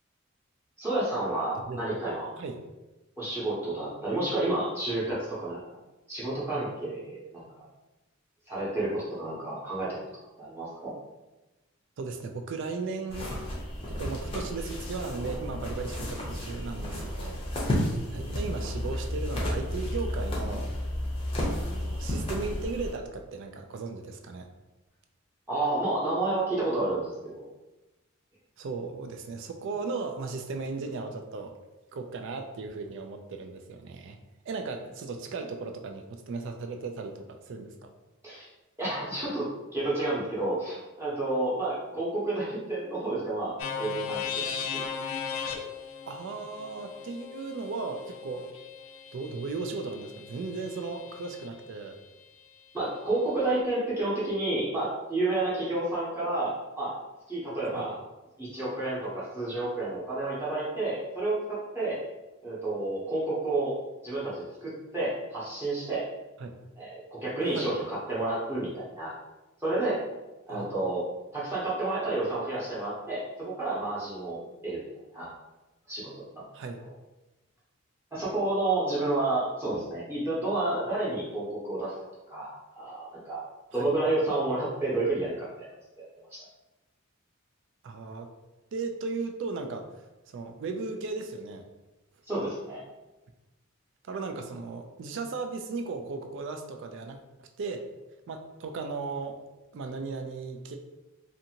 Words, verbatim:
ソヤさんははい。何かのはい。お仕事だったり、もしくは今、就活とかなんか、仕事関係、なんか、されてることとかなんか考えてることとかってありますか？そうですね。僕、来年、えっと、今年で卒業なんで、今、バリバリ就活中なんですけど、大体今、志望してるのが アイティー 業界の、あの、システムインテグレーターとかってなんかご存知ですかね。ああー、まあ、名前は聞いたことあるんですけど。そうですね。そこの、まあ、システムエンジニアをちょっと行こうかなっていうふうに思ってるんですよね。え、なんか、ちょっと近いところとかにお勤めされてたりとかするんですか？いや、ちょっと系統違うんですけど、あと、まあ、広告代理店の方ですが、まあ、営業担当してますね。あーっていうのは結構どう、どういうお仕事なんですか？全然その詳しくなくて。まあ、広告代理店って基本的に、まあ、有名な企業さんから、まあ、月、例えば、はい。いちおく円とか数十億円のお金をいただいて、それを使って、うんと、広告を自分たちで作って発信して、はい。えー顧客にはい。商品を買ってもらうみたいな。それで、うんと、あ、たくさん買ってもらえたら予算を増やしてもらって、そこからマージンを得るみたいな仕事なんですはい。けど、そこの自分は、そうですね、いど、どな、誰に広告を出すかとか、あーなんか、どはい。のぐらい予算をもらってどういうふうにやるかみたいなのをずっとやってましたね。あーで、というと、なんか、その、ウェブ系ですよね。そうですね。ただなんかその、自社サービスにこう広告を出すとかではなくて、まあ、他の、まあ、何々系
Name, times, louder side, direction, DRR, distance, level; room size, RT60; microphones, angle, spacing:
voice 1, 0.8-2.3 3.2-5.6 6.1-7.7 8.5-10.0 10.4-10.9 25.5-27.5 38.2-38.5 38.8-44.5 44.7-44.9 52.7-56.9 57.3-57.9 58.4-62.0 62.4-63.7 64.0-66.0 66.8-69.1 69.6-70.0 70.5-71.0 71.3-74.8 75.1-75.3 75.9-76.1 76.4-76.5 78.1-81.9 82.3-83.4 83.7-85.5 86.0-86.1 86.3-86.5 92.3-92.8, right 2 dB, 10° right, -9 dB, 0.7 m, -30 dB
voice 2, 12.0-13.4 13.9-17.4 18.1-20.8 21.5-24.5 28.6-31.6 31.9-34.2 34.5-37.9 46.1-48.5 49.1-52.0 57.7-57.9 66.4-66.6 67.4-67.7 70.5-70.7 76.5-76.8 83.7-83.9 87.8-88.3 88.7-89.9 90.3-91.6 94.0-97.9 98.3-99.4 99.7-100.8, right 4 dB, 60° right, 5 dB, 0.3 m, -36 dB
sound 1, 13.1-22.9, left 1 dB, 25° left, 0.6 m, -32 dB
sound 2, 43.6-51.5, left 6 dB, 65° left, 0.4 m, -37 dB
2.6 x 2.5 x 2.8 m, 1.1 s
head